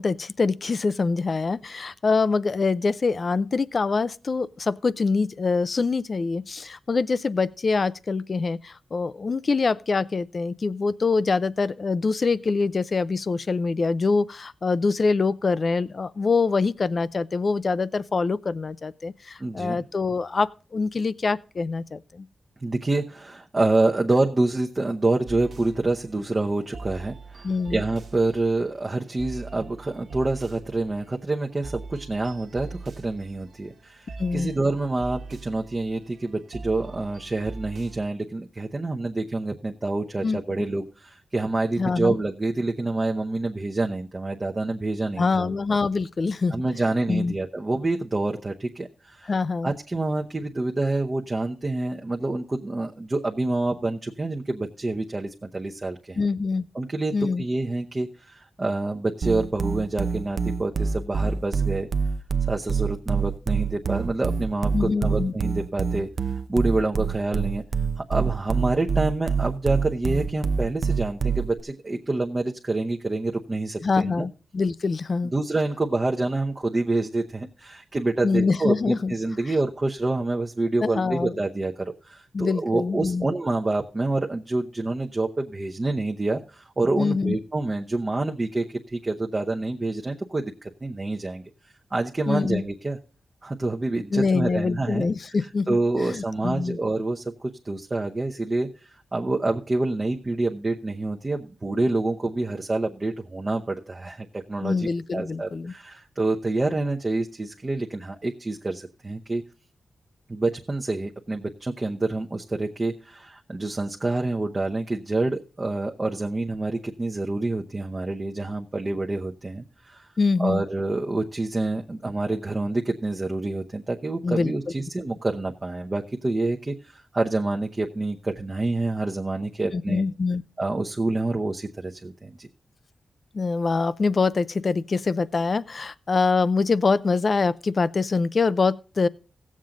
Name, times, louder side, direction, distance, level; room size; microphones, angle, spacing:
voice 1, 0.0-22.3 27.4-27.8 34.2-34.5 40.2-40.4 41.8-42.2 45.2-46.5 47.1-47.3 49.3-49.7 56.2-56.7 57.1-57.4 64.7-65.3 73.8-75.3 78.2-79.1 80.8-81.3 82.3-83.3 87.0-87.4 92.3-92.6 94.1-96.8 104.6-105.7 120.2-120.6 124.2-124.5 129.7-130.4 133.3-139.1, left 4 dB, 50° left, 0.5 m, -24 dB
voice 2, 19.4-19.8 22.6-45.5 46.5-49.3 49.6-56.2 56.7-61.9 62.5-66.1 66.5-67.6 68.0-74.3 75.3-91.4 91.9-93.0 93.4-95.1 95.7-97.3 97.6-109.4 110.3-120.1 120.4-130.0 130.6-132.5, right 2 dB, 30° right, 0.8 m, -27 dB
sound 1, 25.3-38.1, right 3 dB, 80° right, 1.3 m, -42 dB
sound 2, 59.2-71.6, right 5 dB, 60° right, 0.6 m, -26 dB
16.0 x 7.5 x 3.8 m
cardioid pair, 75°, 0 cm